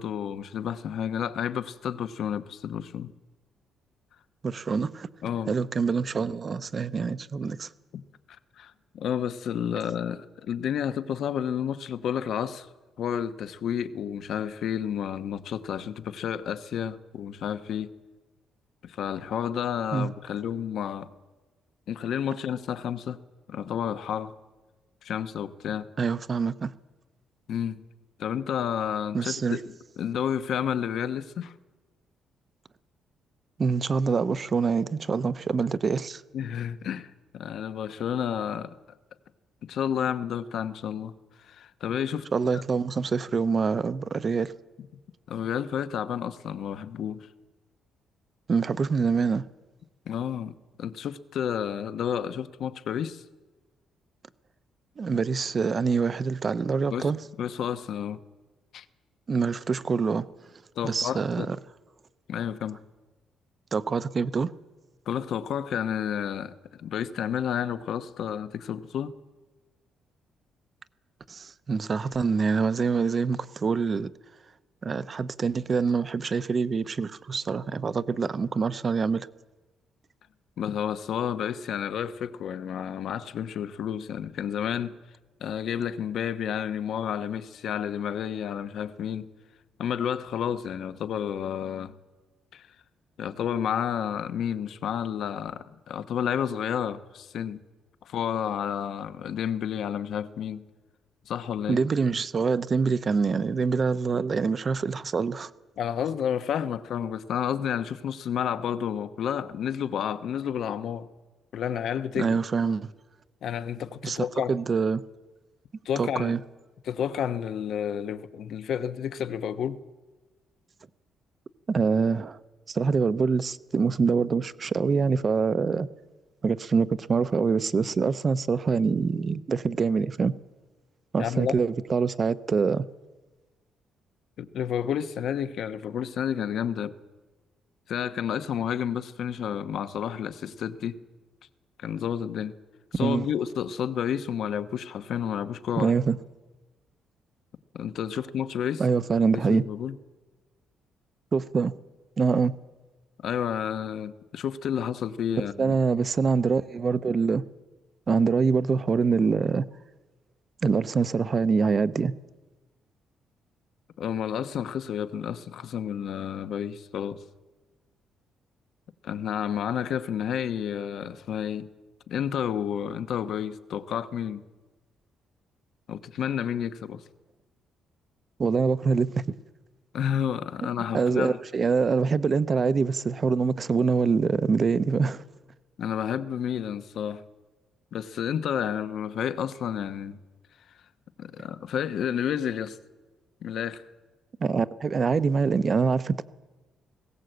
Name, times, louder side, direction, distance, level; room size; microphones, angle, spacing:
voice 1, 0.0-3.1 5.2-5.6 7.9-8.0 8.6-12.7 13.0-17.9 18.8-21.1 21.9-23.2 23.5-24.3 25.0-25.9 27.5-27.8 28.2-31.5 36.3-38.7 39.6-41.1 41.4-42.6 44.8-44.9 45.3-47.3 50.1-50.5 50.8-53.2 56.9-57.1 57.4-58.2 58.7-58.8 60.7-61.5 62.3-62.8 65.1-69.1 80.6-85.0 85.4-89.3 89.8-91.9 92.5-92.7 93.2-97.6 98.0-100.6 101.3-101.8 105.8-111.1 111.5-112.4 113.4-114.5 115.8-116.4 116.8-119.8 131.2-131.5 134.4-137.0 137.9-141.0 141.8-142.5 143.0-145.9 147.7-148.8 149.5-149.9 153.2-155.8 164.0-167.2 169.0-171.7 172.1-174.4 175.9-177.0 179.9-181.4 185.8-187.2 187.9-190.2 191.2-192.8 193.4-193.9, left 9 dB, 70° left, 1.0 m, -30 dB
voice 2, 4.4-5.1 5.5-7.7 19.9-20.1 26.0-26.7 29.1-29.6 33.6-36.2 42.3-44.5 48.5-49.4 55.0-57.2 59.3-60.2 60.8-61.6 63.7-64.5 71.3-74.1 74.8-79.3 101.7-105.5 112.2-112.9 114.0-114.2 114.5-115.0 116.0-116.4 121.7-122.4 122.7-125.9 126.4-130.3 131.1-132.8 143.0-143.3 145.8-146.2 148.8-149.6 151.3-151.7 152.2-152.5 155.6-157.4 158.1-159.7 160.6-162.1 178.4-179.2 180.9-185.2 194.4-196.2, right 5 dB, 40° right, 0.8 m, -25 dB
19.5 x 16.5 x 8.0 m
cardioid pair, 90°, 0 cm